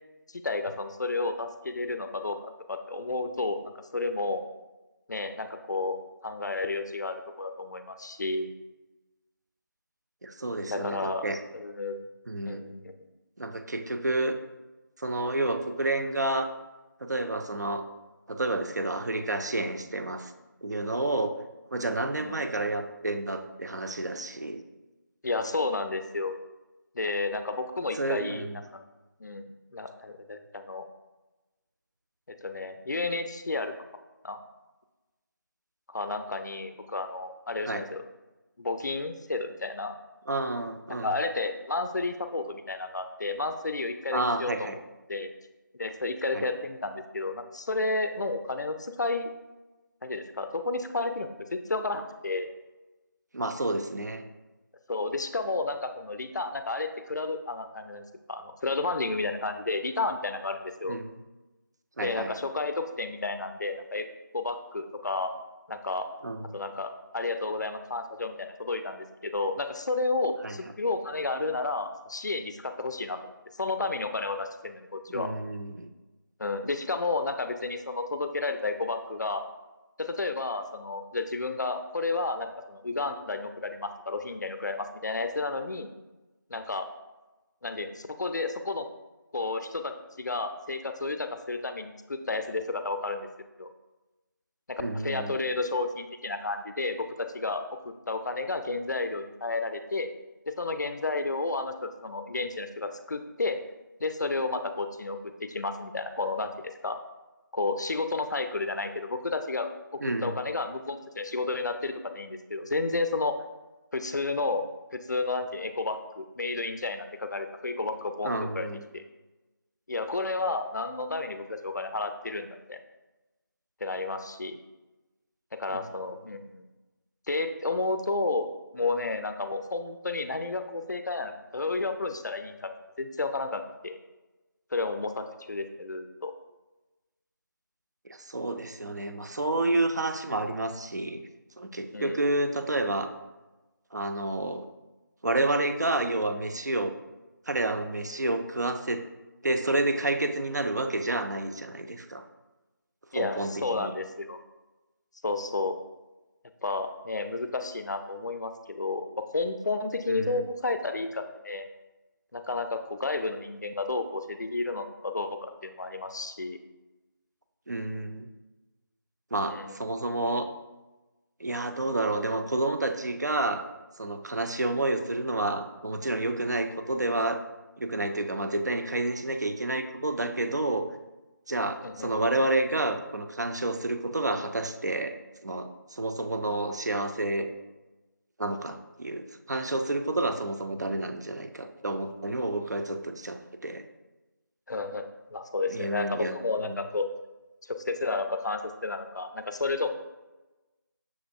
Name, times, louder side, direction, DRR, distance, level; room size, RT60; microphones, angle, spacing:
voice 1, 0.3-4.4 5.1-8.5 10.6-11.3 11.5-12.0 12.4-12.9 22.2-22.4 25.2-26.3 26.9-28.5 29.2-29.5 29.7-30.8 32.3-33.7 34.2-34.4 35.9-38.0 38.6-39.9 41.0-44.7 45.1-45.3 45.7-49.3 50.0-52.5 54.9-61.0 62.0-64.1 64.3-65.3 65.7-66.1 66.5-73.3 73.6-75.3 76.4-79.4 80.0-85.9 86.5-86.9 87.6-88.9 89.3-93.3 93.6-93.7 94.7-100.1 100.5-103.6 104.0-106.5 106.8-107.0 107.5-109.7 110.2-113.3 113.9-114.6 114.9-118.7 118.9-119.0 119.9-122.8 123.8-124.6 125.6-126.6 127.3-128.5 128.7-132.7 133.0-134.0 134.7-136.3 141.9-142.2 153.1-154.4 155.2-155.7 156.6-159.0 159.3-161.7 162.3-166.6 169.5-169.8 181.8-182.3 194.7-197.1 197.9-199.9, left 3 dB, 60° left, 8 dB, 0.4 m, -31 dB
voice 2, 10.2-11.4 12.3-12.6 13.4-14.3 15.0-16.5 17.0-17.8 18.3-20.3 20.6-21.4 21.7-24.6 27.9-28.6 37.7-37.8 40.3-41.1 44.1-44.8 46.3-46.4 53.3-54.2 60.8-61.1 62.0-62.3 66.2-66.5 70.4-70.6 75.1-75.9 94.8-95.3 110.0-110.4 118.2-118.8 125.7-125.8 138.1-141.2 141.6-143.1 143.9-144.7 145.2-146.9 147.5-149.0 149.4-152.2 153.1-153.9 160.1-160.4 167.7-168.3 169.3-170.5 171.4-173.6 174.0-177.4 177.8-180.9 181.5-185.1 185.4-187.5 188.4-193.8 195.7-196.4 196.6-196.8, right 2 dB, 55° right, 7 dB, 0.4 m, -29 dB
6.1 x 3.0 x 2.6 m, 1.1 s
figure-of-eight pair, 180°, 11 cm